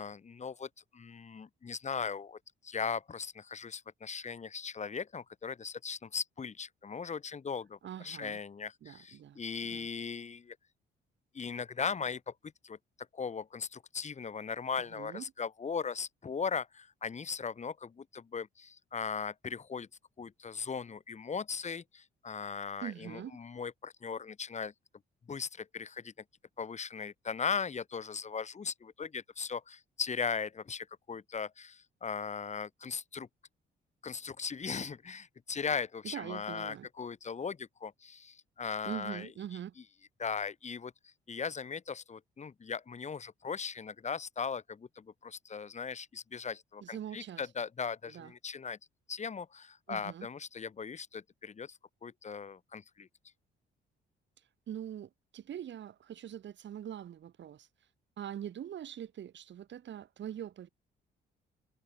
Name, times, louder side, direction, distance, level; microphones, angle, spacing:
voice 1, 0.0-10.6 11.3-12.3 12.6-12.8 13.1-19.9 20.2-24.7 25.3-26.1 26.6-33.3 34.0-39.3 40.2-48.8 49.1-53.1, left 6 dB, 35° left, 2.0 m, -38 dB
voice 2, 7.8-8.4 8.8-9.9 14.9-15.2 22.8-23.4 36.0-36.9 38.8-39.7 46.8-47.4 48.1-48.3 49.9-50.3 54.7-57.7 58.2-60.7, right 10 dB, 65° right, 7.8 m, -43 dB
cardioid pair, 90°, 20 cm